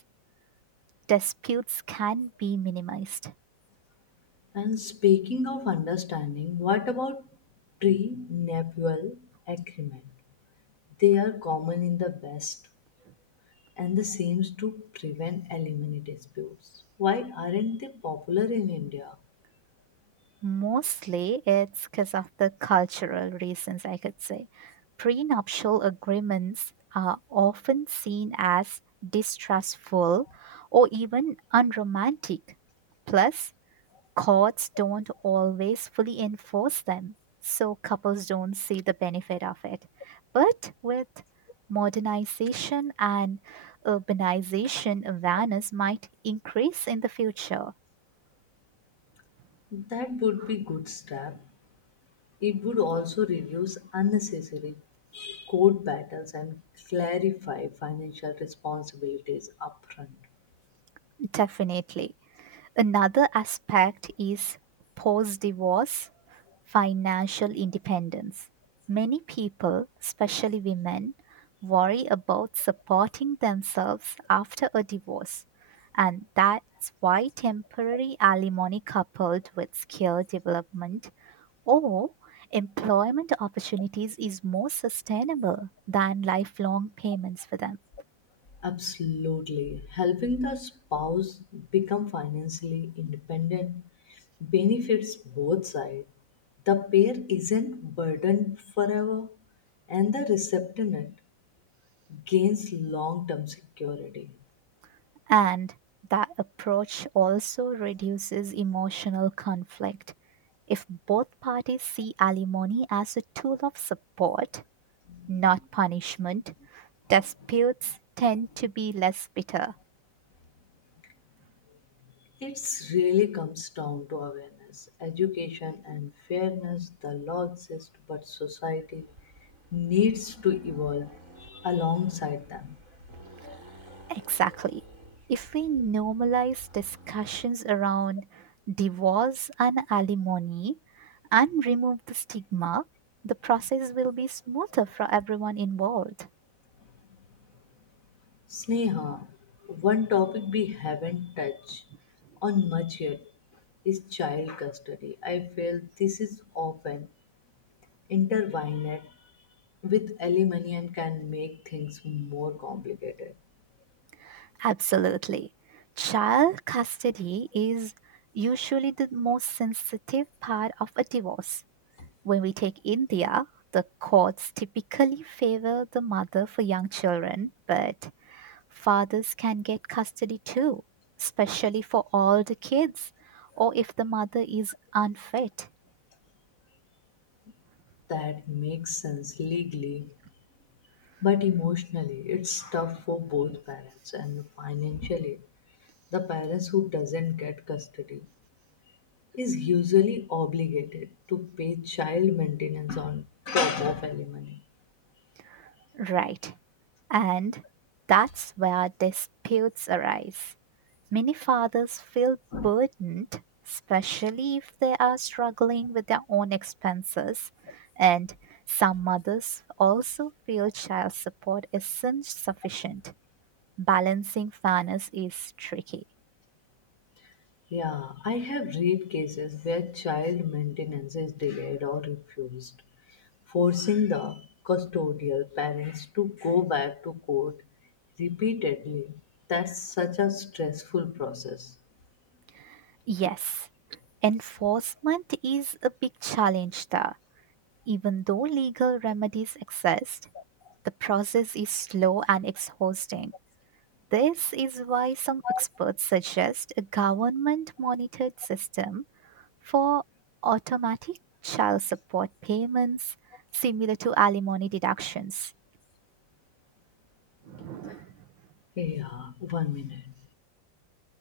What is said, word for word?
Disputes can be minimized. And speaking of understanding, what about prenuptial agreement? They are common in the West and they seems to prevent alimony disputes. Why aren't they popular in India? Mostly it's because of the cultural reasons, I could say. Prenuptial agreements are often seen as distrustful or even unromantic. Plus, courts don't always fully enforce them, so couples don't see the benefit of it. But with modernization and urbanization, awareness might increase in the future. That would be good step. It would also reduce unnecessary court battles and clarify financial responsibilities upfront. Definitely. Another aspect is post divorce financial independence. Many people, especially women, worry about supporting themselves after a divorce, and that's why temporary alimony coupled with skill development or employment opportunities is more sustainable than lifelong payments for them. Absolutely. Helping the spouse become financially independent benefits both sides. The pair isn't burdened forever, and the recipient gains long term security. And that approach also reduces emotional conflict. If both parties see alimony as a tool of support, not punishment, disputes tend to be less bitter. It really comes down to awareness, education, and fairness. The law exists, but society needs to evolve alongside them. Exactly. If we normalize discussions around divorce and alimony and remove the stigma, the process will be smoother for everyone involved. Sneha, one topic we haven't touched on much yet is child custody. I feel this is often intertwined with alimony and can make things more complicated. Absolutely. Child custody is usually the most sensitive part of a divorce. When we take India, the courts typically favor the mother for young children, but fathers can get custody too, especially for older kids or if the mother is unfit. That makes sense legally, but emotionally it's tough for both parents and financially. The parents who doesn't get custody is usually obligated to pay child maintenance on top of alimony. Right. And that's where disputes arise. Many fathers feel burdened, especially if they are struggling with their own expenses, and some mothers also feel child support isn't sufficient. Balancing fairness is tricky. Yeah, I have read cases where child maintenance is delayed or refused, forcing the custodial parents to go back to court repeatedly. That's such a stressful process. Yes, enforcement is a big challenge there. Even though legal remedies exist, the process is slow and exhausting. This is why some experts suggest a government monitored system for automatic child support payments similar to alimony deductions. Yeah, one minute.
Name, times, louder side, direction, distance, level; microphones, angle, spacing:
voice 1, 1.1-3.3 20.4-24.7 25.0-26.6 26.9-28.8 29.0-32.4 33.1-33.5 34.2-37.1 37.5-39.8 40.1-41.1 41.7-46.0 46.2-47.7 61.2-62.1 62.4-64.6 65.0-66.1 66.7-68.3 68.9-71.1 71.6-75.4 75.9-76.6 77.0-81.0 81.7-82.1 82.5-87.8 105.3-105.7 106.1-106.3 106.6-110.0 110.7-113.9 114.2-114.6 115.3-116.8 117.1-119.7 134.1-134.8 135.3-140.8 141.3-142.8 143.2-146.3 164.2-165.5 166.0-167.9 168.4-171.6 172.3-173.5 173.7-180.8 181.2-183.1 183.4-185.7 205.5-205.6 205.9-206.5 207.1-207.6 208.1-210.5 211.1-212.4 212.6-213.4 213.7-218.3 218.7-223.1 223.8-226.0 242.6-242.8 243.1-243.7 244.2-247.1 247.9-250.2 251.0-253.3 254.1-259.0 259.7-260.0 260.4-261.2 261.4-263.1 263.5-265.5 267.5-268.1, right 8 dB, 75° right, 1.9 m, -27 dB
voice 2, 4.5-7.2 7.8-10.0 11.0-12.6 13.8-16.6 17.0-19.2 49.7-51.5 52.4-54.8 55.1-56.6 56.9-60.2 88.6-93.8 94.1-96.0 96.7-99.4 99.9-101.2 102.1-104.4 115.1-115.4 122.4-129.1 129.7-132.8 133.4-133.6 133.9-134.0 148.5-149.3 149.7-151.8 152.4-153.3 153.8-157.1 158.1-159.1 159.8-163.3 172.0-172.1 188.1-190.2 191.2-195.5 196.1-198.3 199.3-204.6 212.5-212.7 227.7-232.8 233.5-237.6 238.2-239.2 239.5-241.7 255.4-255.6 268.8-270.1, left 8 dB, 45° left, 2.3 m, -28 dB
Accelerating revving vroom, 128.8-137.5, right 1 dB, 40° right, 8.1 m, -51 dB
omnidirectional pair, 2.1 m